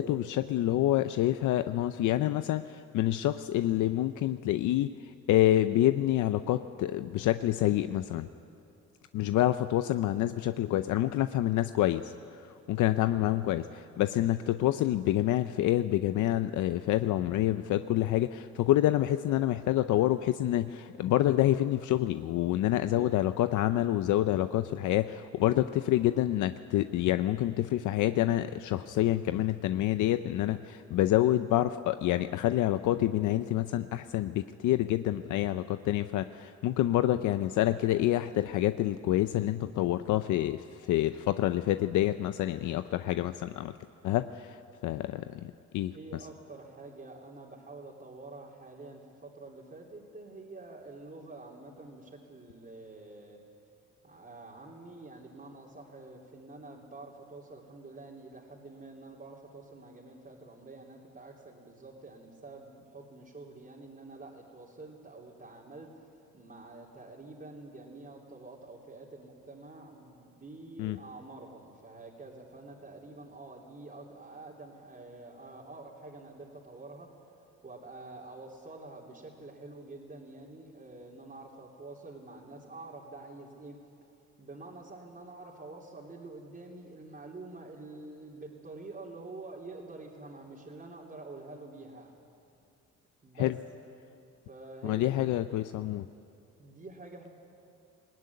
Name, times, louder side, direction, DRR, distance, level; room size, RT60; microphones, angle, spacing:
voice 1, 0.0-4.9 5.3-8.3 9.1-12.0 12.7-40.6 40.9-43.7 44.0-44.5 44.8-45.9 70.8-71.0 93.4-93.5 94.8-96.0, left 14 dB, 80° left, 11 dB, 0.6 m, -27 dB
voice 2, 22.7-23.1 45.9-53.4 54.0-66.1 66.3-77.1 77.6-83.7 84.4-92.1 93.2-93.5 94.5-95.3 96.6-97.3, right 2 dB, 30° right, -5 dB, 3.1 m, -47 dB
20.0 x 18.0 x 9.5 m, 2.7 s
cardioid pair, 90°, 30 cm